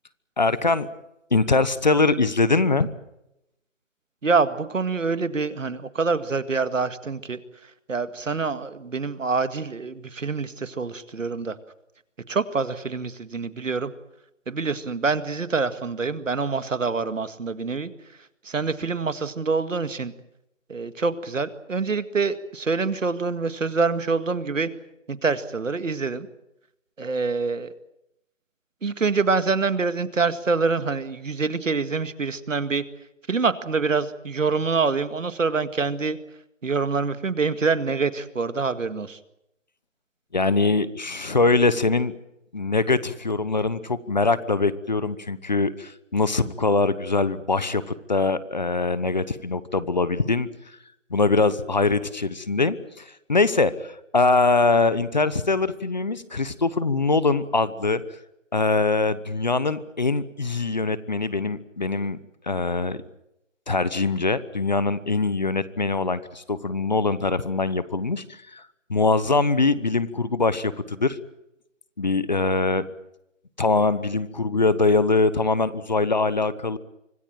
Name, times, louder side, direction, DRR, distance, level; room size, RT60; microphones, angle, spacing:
voice 1, 0.4-0.9 1.3-2.9 40.3-42.1 42.5-50.5 51.1-58.0 58.5-62.2 62.5-63.0 63.7-68.2 68.5-68.6 68.9-71.2 72.0-72.9 73.6-76.8, left 3 dB, 35° left, 16 dB, 1.0 m, -23 dB
voice 2, 4.2-11.6 12.3-13.9 14.5-20.1 20.7-24.7 25.1-26.3 27.0-27.7 28.8-39.2, right 4 dB, 80° right, 11 dB, 2.0 m, -26 dB
25.5 x 18.5 x 9.0 m, 0.85 s
hypercardioid pair, 175°, 38 cm